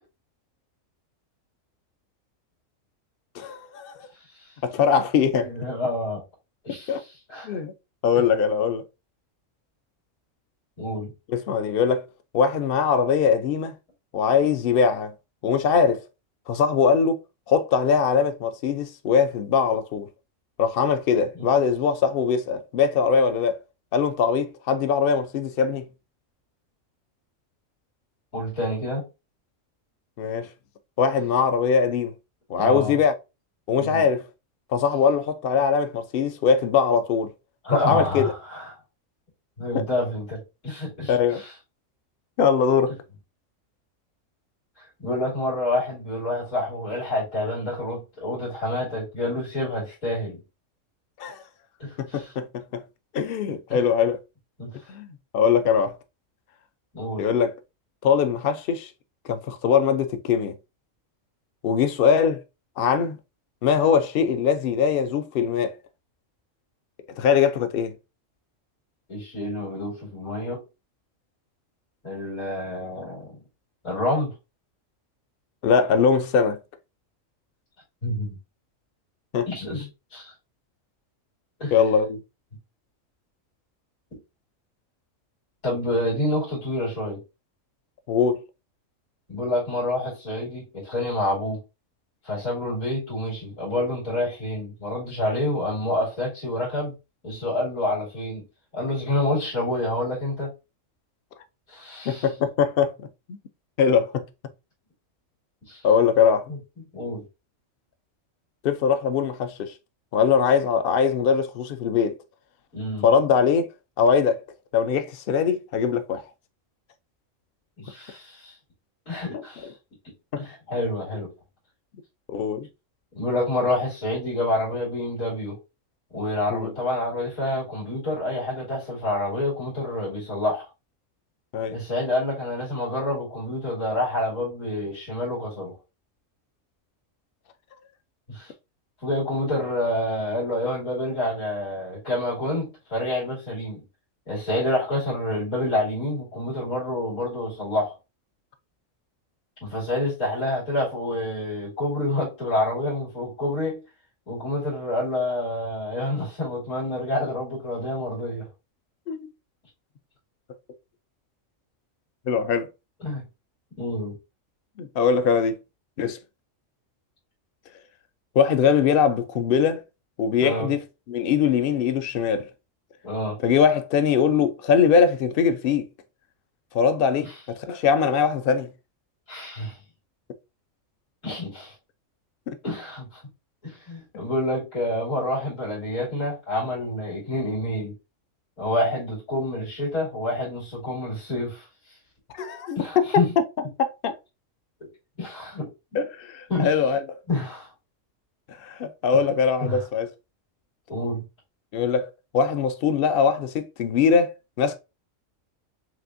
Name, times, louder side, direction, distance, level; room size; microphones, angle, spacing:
voice 1, 3.4-3.9 4.6-5.5 6.9-7.0 7.4-7.7 8.0-8.9 11.3-12.1 12.3-13.7 14.1-15.1 15.4-16.0 16.5-17.2 17.5-20.1 20.6-23.6 23.9-25.9 30.2-30.5 31.0-32.1 32.5-33.1 33.7-34.2 34.7-37.3 37.7-38.2 39.7-39.9 41.1-41.4 42.4-42.9 51.2-51.4 52.0-52.5 52.7-52.8 53.1-54.2 54.9-55.9 57.2-57.5 58.0-58.9 59.3-60.5 61.6-62.4 62.8-63.2 63.6-65.7 67.2-68.0 75.6-76.6 79.3-79.5 81.7-82.2 88.1-88.4 102.1-103.1 103.8-104.2 105.8-106.5 108.6-109.7 110.1-112.2 113.0-113.7 114.0-114.4 114.7-116.2 120.3-120.4 122.3-122.7 126.5-126.7 131.5-131.8 159.1-159.3 162.3-162.7 164.8-165.6 166.0-166.2 168.4-169.8 170.2-170.8 171.1-172.5 173.4-175.9 176.7-178.7 182.5-182.6 192.3-193.1 193.8-194.1 195.9-197.0 198.6-200.1 201.7-204.8, left 6 dB, 55° left, 0.6 m, -21 dB
voice 2, 5.4-6.2 6.6-7.6 8.1-8.2 10.8-11.1 21.3-21.4 28.3-29.1 32.6-33.0 33.8-34.1 37.6-38.7 39.6-41.5 42.9-43.0 45.0-50.4 51.8-52.3 53.7-53.8 54.6-54.7 56.9-57.3 69.1-70.6 72.0-73.4 73.8-74.3 78.0-78.4 79.5-79.8 80.1-80.3 81.6-81.7 85.6-87.2 89.3-91.6 92.2-96.9 97.2-98.4 98.7-100.5 101.7-102.3 105.7-105.8 106.5-106.6 106.9-107.2 112.7-113.1 117.8-118.5 119.1-119.7 120.4-121.3 123.1-125.6 126.1-130.7 131.7-135.8 138.3-138.5 139.0-143.8 144.3-147.9 149.6-153.8 154.3-158.5 163.0-163.2 163.8-164.2 170.4-170.7 173.0-173.4 177.2-177.3 179.3-179.8 181.2-181.7 182.6-183.2 183.6-187.9 188.6-191.7 192.7-193.3 194.8-194.9 195.2-196.0 196.5-196.7 197.3-197.7 199.6-199.8 200.9-201.3, left 1 dB, 75° left, 3.0 m, -28 dB
6.0 x 2.5 x 2.5 m
omnidirectional pair, 1.4 m